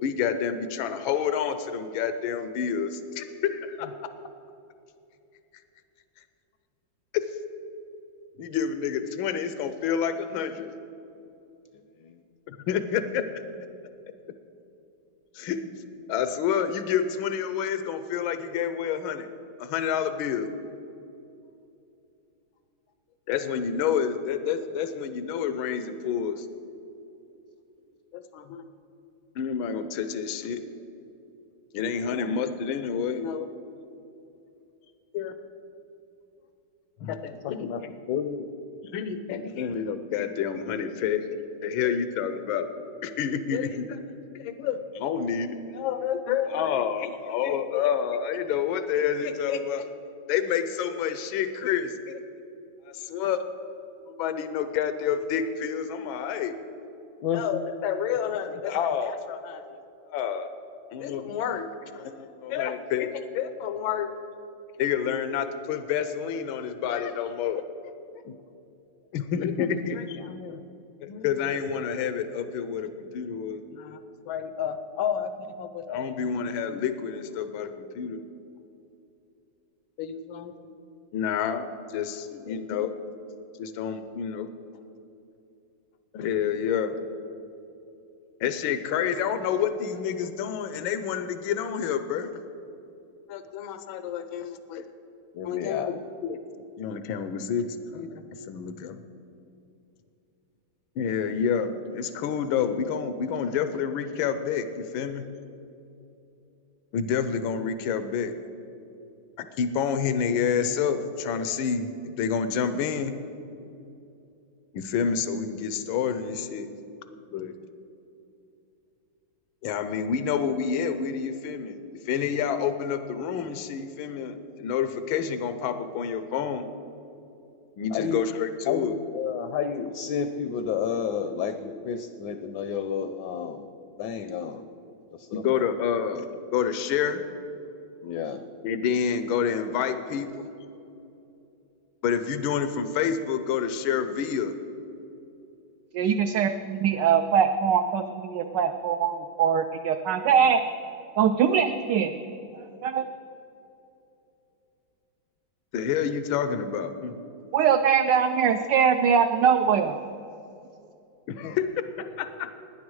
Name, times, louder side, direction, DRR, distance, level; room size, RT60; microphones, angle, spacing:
voice 1, 0.0-4.1 7.1-7.3 8.4-10.7 12.5-13.2 15.3-15.6 16.1-19.3 19.6-20.5 23.3-26.5 28.1-28.7 29.4-30.6 31.7-33.5 35.1-35.3 37.0-37.9 38.9-42.7 43.0-44.0 44.3-49.9 50.3-52.2 52.9-53.4 54.1-56.6 57.3-59.8 60.1-60.5 60.9-61.7 61.9-64.1 64.8-67.6 69.1-70.6 71.0-74.0 74.3-78.2 80.0-80.5 81.1-81.7 81.9-82.9 83.6-84.5 86.1-86.9 88.4-92.3 93.3-94.8 95.4-96.4 96.8-99.0 101.0-105.3 106.9-108.3 109.4-113.2 114.7-116.7 117.3-117.5 119.6-121.8 122.1-126.7 127.8-129.0 135.3-137.2 138.6-140.5 142.0-144.5 155.7-157.1 161.3-161.7 162.0-162.5, left 7 dB, 85° left, 10 dB, 1.5 m, -28 dB
voice 2, 37.4-37.8 38.1-38.5 57.2-57.4 68.2-68.3 95.3-96.0 127.9-128.2 128.7-133.6 134.0-134.6 135.1-135.7 138.0-138.5 146.0-146.3 161.4-161.5, left 7 dB, 70° left, 9 dB, 1.1 m, -31 dB
voice 3, 145.9-150.6 151.2-152.2 152.5-153.1 157.5-160.0, right 7 dB, 70° right, 6 dB, 1.1 m, -22 dB
18.0 x 10.0 x 4.7 m, 2.7 s
omnidirectional pair, 2.2 m